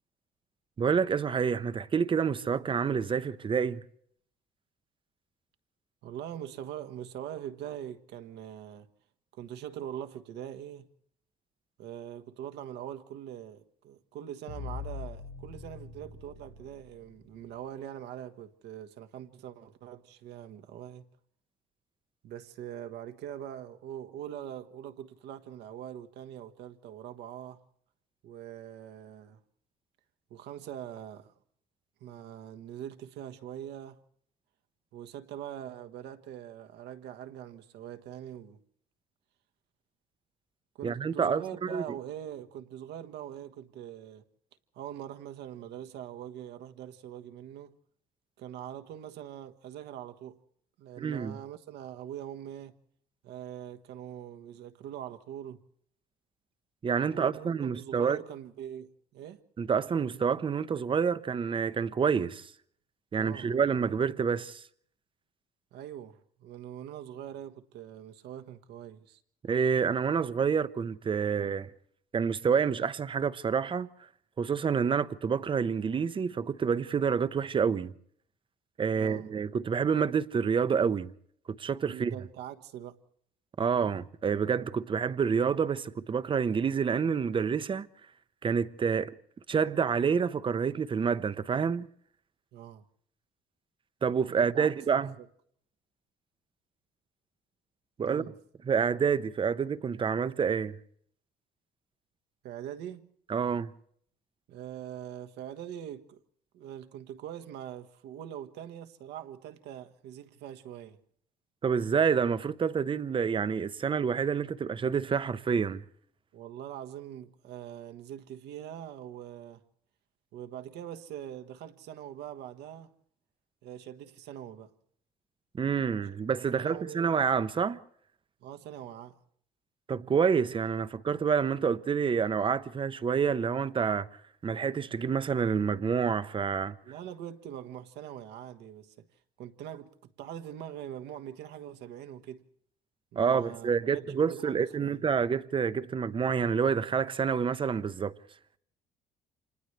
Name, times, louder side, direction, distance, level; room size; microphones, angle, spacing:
voice 1, 0.8-3.8 40.8-41.8 51.0-51.4 56.8-58.2 59.6-62.5 63.1-64.6 69.4-71.7 72.1-73.9 74.4-77.9 78.8-81.1 81.5-82.1 83.6-87.9 88.4-89.1 89.5-91.9 94.0-95.1 98.0-98.2 98.7-100.7 103.3-103.7 111.6-115.8 125.6-127.8 129.9-134.1 134.4-136.7 143.2-148.1, right 6 dB, 30° right, 0.8 m, -28 dB
voice 2, 6.0-8.9 9.3-10.9 11.8-21.0 22.2-27.6 28.2-29.4 30.3-31.3 32.0-34.0 34.9-38.6 40.7-44.2 44.7-47.8 48.4-50.4 50.8-52.7 53.2-55.6 57.1-59.4 63.1-63.5 65.7-69.2 78.9-79.3 81.8-83.0 92.5-92.8 94.4-94.8 95.2-95.3 98.1-98.3 102.4-103.1 104.5-106.2 106.5-111.0 116.3-119.6 120.3-122.9 123.6-124.7 126.5-127.1 128.4-129.1 136.8-139.1 139.4-142.4 143.1-145.0, right 10 dB, 80° right, 1.4 m, -43 dB
sound 1, 14.5-17.6, left 5 dB, 85° left, 2.8 m, -43 dB
29.5 x 26.5 x 3.3 m
cardioid pair, 110°, 17 cm